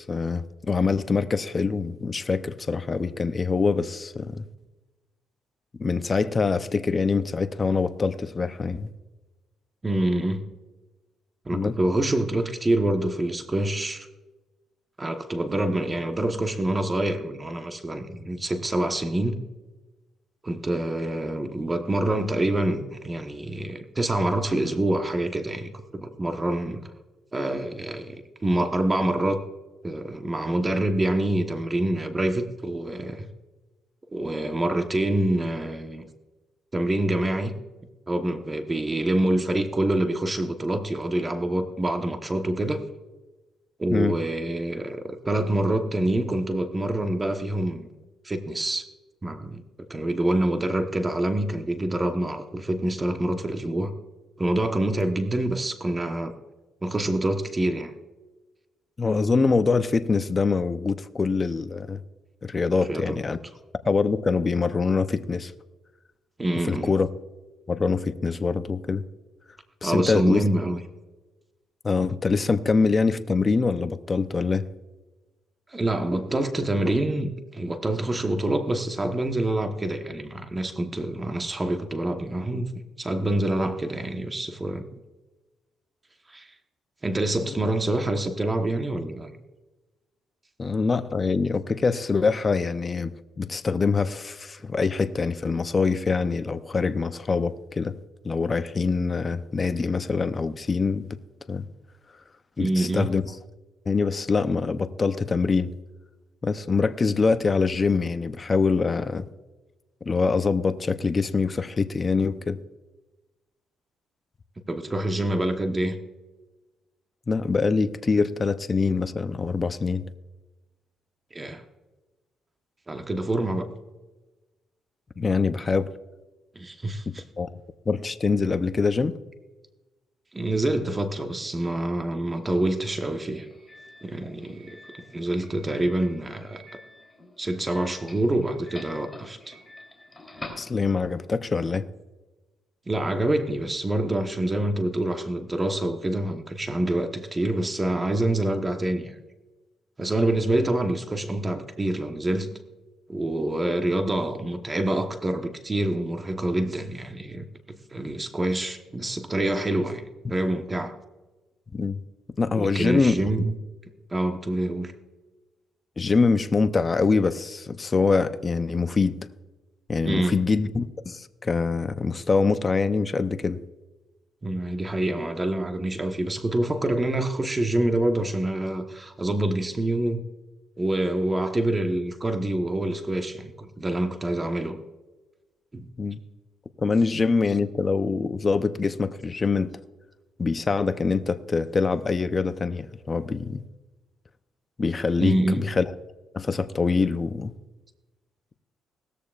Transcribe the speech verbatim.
آه، وعملت مركز حلو، مش فاكر بصراحة أوي كان إيه هو، بس آه، من ساعتها أفتكر يعني، من ساعتها وأنا بطلت سباحة يعني. امم انا كنت بس بخش بطولات كتير برضو في الاسكواش. انا كنت بتدرب من يعني بتدرب سكواش من وانا صغير، من وانا مثلا ست سبع سنين. كنت آه، بتمرن تقريبا يعني تسع مرات في الاسبوع، حاجه كده يعني. كنت بتمرن آه، م- اربع مرات آه، مع مدرب، يعني تمرين برايفت، و- ومرتين آه، تمرين جماعي. هو بن- بيلموا الفريق كله اللي بيخش البطولات، يقعدوا يلعبوا بعض ماتشات وكده. مم. وثلاث مرات تانيين كنت بتمرن بقى فيهم فتنس مع كانوا بيجيبوا لنا مدرب كده عالمي، كان بيجي يدربنا على طول فتنس ثلاث مرات في الأسبوع. الموضوع كان متعب جدا، بس كنا بنخش بطولات كتير يعني. هو أظن موضوع الفيتنس ده موجود في كل ال- الرياضات يعني. أنا الرياضات. برضه كانوا بيمرنونا فيتنس، وفي امم الكورة مرنوا فيتنس برضه وكده. بس اه، أنت بس هو لسه، مهم أوي. اه أنت لسه مكمل يعني في التمرين ولا بطلت ولا إيه؟ لا، بطلت تمرين وبطلت اخش بطولات، بس ساعات بنزل العب كده يعني مع ناس، كنت مع ناس صحابي كنت بلعب معاهم. ساعات بنزل العب كده يعني، بس فور... انت لسه بتتمرن سباحة؟ لسه بتلعب يعني ولا؟ لا يعني أوكي كده، السباحة يعني بتستخدمها في أي حتة يعني، في المصايف يعني لو خارج مع أصحابك كده، لو رايحين آه، نادي مثلا أو بسين بت... بتستخدم امم يعني. بس لا، ما بطلت تمرين، بس مركز دلوقتي على الجيم يعني، بحاول آه، اللي هو أظبط شكل جسمي وصحتي يعني وكده. انت بتروح الجيم بقالك قد ايه؟ لا بقالي كتير، ثلاث سنين مثلا أو أربع سنين. ياه، على كده فورمة بقى. يعني بحاول. انت ما فكرتش تنزل قبل كده جيم؟ نزلت فترة، بس ما ما طولتش قوي فيها يعني. نزلت تقريبا ست سبع شهور وبعد كده وقفت. بس ليه، ما عجبتكش ولا ايه؟ لا، عجبتني، بس برضه عشان زي ما انت بتقول عشان الدراسة وكده ما كانش عندي وقت كتير، بس عايز انزل ارجع تاني يعني. بس انا بالنسبة لي طبعا الاسكواش امتع بكتير لو نزلت، ورياضة متعبة اكتر بكتير ومرهقة جدا يعني. الاسكواش بس بطريقة حلوة يعني، بطريقة ممتعة. مم. لا هو لكن الجيم، الجيم، اه بتقول ايه؟ قول. الجيم مش ممتع قوي، بس بس هو يعني مفيد، يعني مفيد امم جدا، بس كمستوى متعة يعني مش قد كده. أمم، دي حقيقة، ما ده اللي ما عجبنيش قوي فيه. بس كنت بفكر ان انا اخش الجيم ده برضه عشان أ- اظبط جسمي و... و... واعتبر الكارديو وهو الاسكواش يعني. كنت ده اللي انا كنت عايز اعمله. مم. وكمان الجيم يعني، انت لو ظابط جسمك في الجيم، انت بيساعدك ان انت ت- تلعب اي رياضة تانية، اللي هو بي بيخليك امم بيخلي نفسك طويل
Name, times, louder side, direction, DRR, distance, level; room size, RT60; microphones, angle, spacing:
voice 1, 0.0-4.4 5.8-8.9 11.5-11.8 43.9-44.1 59.0-62.0 62.4-63.4 63.9-65.5 66.7-67.1 67.7-69.0 69.8-70.4 71.8-74.6 87.4-87.5 90.6-97.9 98.2-101.2 101.5-101.6 102.6-103.2 103.9-105.7 106.4-109.2 110.0-112.6 117.3-120.1 125.2-125.9 127.1-127.5 127.9-129.2 140.6-141.9 161.7-162.0 162.4-163.2 166.0-169.2 169.9-173.6 186.0-186.2 186.8-189.7 190.4-193.6 194.8-195.8 196.3-197.5, left 4 dB, 30° left, 11 dB, 0.6 m, -24 dB
voice 2, 9.8-10.4 11.5-14.1 15.0-19.4 20.4-26.8 27.3-29.4 29.8-33.2 34.1-36.1 36.7-37.5 38.1-42.8 43.8-47.9 48.2-48.9 49.2-49.6 49.9-53.9 54.4-56.3 56.8-57.9 62.9-63.2 66.4-66.9 69.8-70.8 75.7-82.7 83.0-85.0 86.3-86.5 87.0-89.3 102.6-103.1 114.7-116.0 121.3-121.6 122.9-123.7 126.5-127.2 130.3-133.5 134.0-134.8 135.1-136.6 137.4-139.6 142.9-149.1 150.0-152.5 153.1-160.0 160.3-160.9 162.5-163.5 164.1-164.9 170.1-170.4 174.4-180.2 180.8-184.8 185.7-185.9 195.2-195.6, right 1 dB, 20° right, 6 dB, 1.1 m, -26 dB
Doorbell, 132.2-141.3, left 2 dB, 15° left, 3.3 m, -47 dB
18.0 x 13.5 x 2.5 m, 1.1 s
cardioid pair, 90°, 0 cm